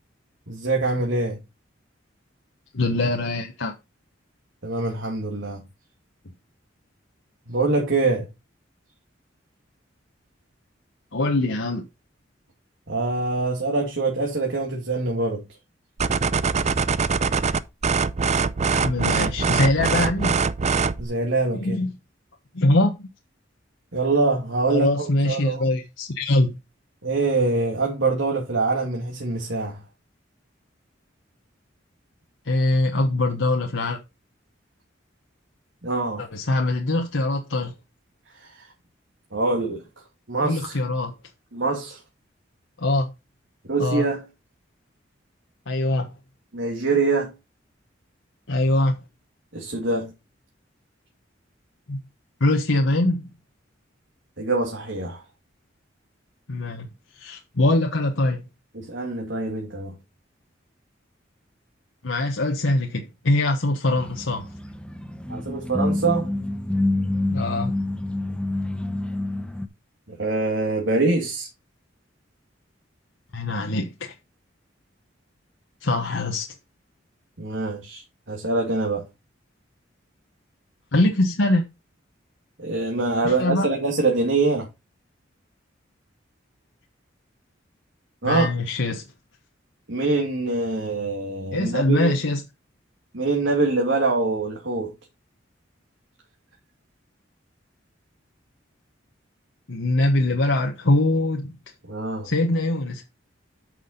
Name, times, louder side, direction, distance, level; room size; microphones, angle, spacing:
voice 1, 0.5-1.4 4.6-5.6 7.5-8.3 12.9-15.4 21.0-21.8 23.9-25.7 27.0-29.8 35.8-36.2 38.4-38.7 39.3-39.8 40.3-40.8 41.5-42.0 43.7-44.2 46.5-47.3 49.5-50.1 54.4-55.2 58.7-60.0 65.3-66.3 70.1-71.5 77.4-79.0 82.6-84.7 88.2-88.5 89.9-92.2 93.1-94.9 101.9-102.3, right 3 dB, 70° right, 2.4 m, -24 dB
voice 2, 2.7-3.7 11.1-11.9 18.7-20.4 21.5-21.9 22.5-23.1 24.7-26.5 32.4-34.0 36.2-37.7 40.4-41.1 42.8-43.1 43.8-44.1 45.7-46.1 48.5-49.0 51.9-52.0 52.4-53.3 56.5-56.9 57.1-58.4 62.0-64.4 67.3-67.7 73.3-74.1 75.8-76.5 80.9-81.6 83.2-83.7 88.2-89.0 91.5-92.4 99.7-101.5 102.2-103.0, left 2 dB, 80° left, 1.2 m, -23 dB
sound 1, 16.0-21.0, right 5 dB, 35° right, 0.5 m, -23 dB
sound 2, 64.0-69.7, left 2 dB, 5° left, 0.9 m, -27 dB
9.2 x 6.1 x 3.9 m
head